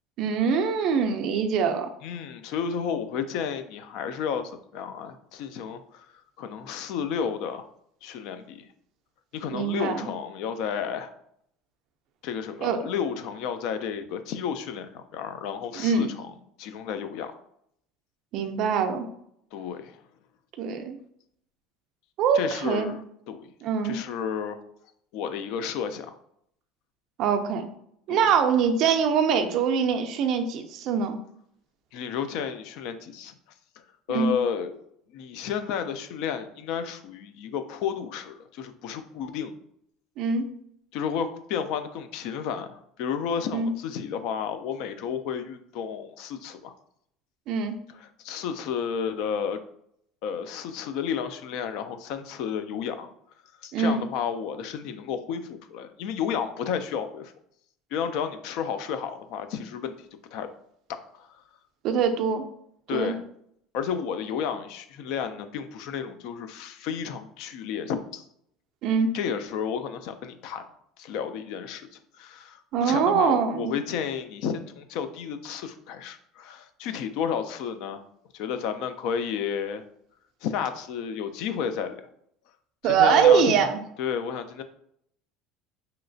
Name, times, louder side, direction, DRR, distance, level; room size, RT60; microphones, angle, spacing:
voice 1, 0.2-1.9 9.5-10.1 12.6-12.8 15.8-16.1 18.3-19.1 20.6-21.0 22.2-23.0 23.6-24.0 27.2-27.7 28.1-31.2 34.1-34.3 40.2-40.4 43.5-43.7 47.5-47.8 53.7-54.0 61.8-62.5 62.9-63.2 68.8-69.1 72.7-73.7 82.8-83.8, right 6 dB, 50° right, 6 dB, 0.4 m, -23 dB
voice 2, 2.0-6.1 6.4-7.6 8.0-8.7 9.3-11.1 12.2-16.3 16.6-17.4 19.5-20.0 22.3-23.5 23.8-24.6 25.1-26.2 28.1-28.2 31.9-33.3 34.1-34.7 35.1-39.5 40.9-46.7 47.9-49.6 50.2-53.1 53.6-57.3 57.9-59.9 60.3-60.5 61.1-61.3 62.9-63.2 63.7-68.3 69.1-70.6 71.0-78.0 78.3-79.8 80.4-82.0 82.8-83.7 84.0-84.6, left 7 dB, 60° left, 10 dB, 0.3 m, -32 dB
3.1 x 2.8 x 2.6 m, 0.71 s
cardioid pair, 160°, 0 cm